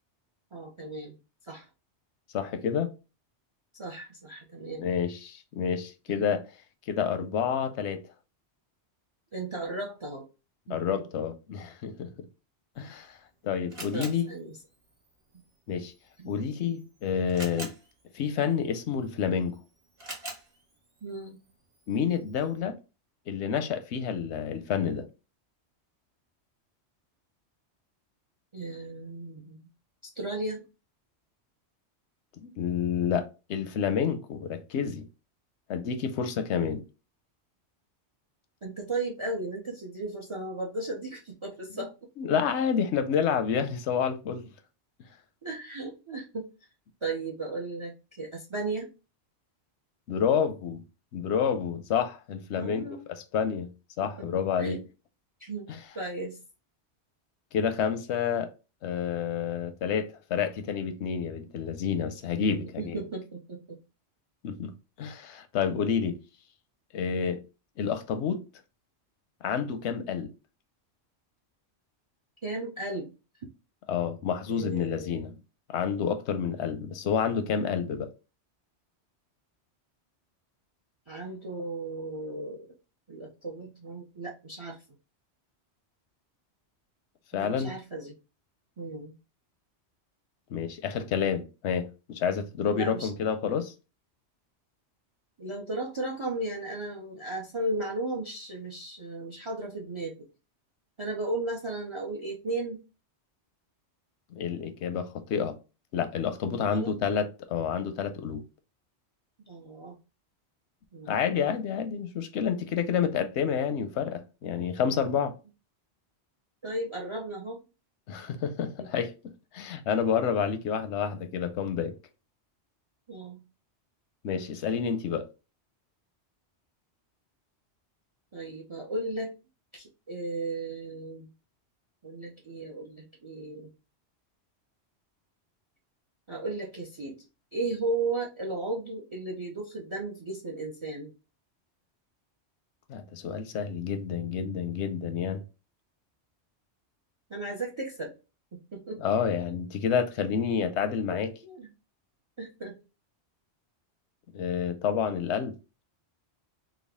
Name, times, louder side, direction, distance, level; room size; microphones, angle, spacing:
voice 1, 0.5-1.2 1.5-1.7 3.7-4.8 6.1-6.2 9.3-10.3 10.7-11.1 13.9-14.6 16.2-16.3 21.0-21.4 28.5-29.7 30.0-30.6 38.6-41.9 45.4-46.5 47.0-48.9 52.5-53.0 54.0-54.3 54.6-54.8 55.4-56.4 62.4-63.8 66.0-66.1 72.4-73.1 74.5-75.3 81.1-82.7 83.1-84.8 87.3-88.1 88.8-89.1 92.7-93.1 93.4-93.5 95.4-100.3 101.0-102.8 106.6-106.9 109.4-109.9 110.9-111.2 116.6-117.6 118.8-118.9 123.1-123.4 128.3-129.3 129.7-131.3 132.0-133.7 136.3-137.3 137.5-141.1 147.3-148.1 148.5-149.0 151.1-151.7 152.4-152.8, right 2 dB, 35° right, 0.5 m, -35 dB
voice 2, 2.3-2.9 4.8-6.4 6.9-8.0 10.7-12.1 12.8-13.2 13.4-14.3 15.7-15.9 16.2-17.7 18.1-19.5 21.9-22.8 23.3-25.1 32.4-35.1 35.7-36.8 41.7-41.9 42.2-44.5 50.1-50.8 51.1-53.7 54.0-54.8 55.7-55.8 57.5-58.5 58.8-63.0 64.4-66.2 66.9-67.4 67.8-68.4 69.4-70.3 73.9-75.3 75.7-78.1 87.3-87.7 90.5-93.7 104.3-105.6 105.9-108.4 111.1-115.3 118.1-122.0 124.2-125.3 142.9-145.4 149.0-151.3 154.3-155.5, left 7 dB, 85° left, 0.9 m, -29 dB
Camera, 12.8-22.6, right 2 dB, 55° right, 1.4 m, -48 dB
3.6 x 2.2 x 3.4 m
omnidirectional pair, 1.1 m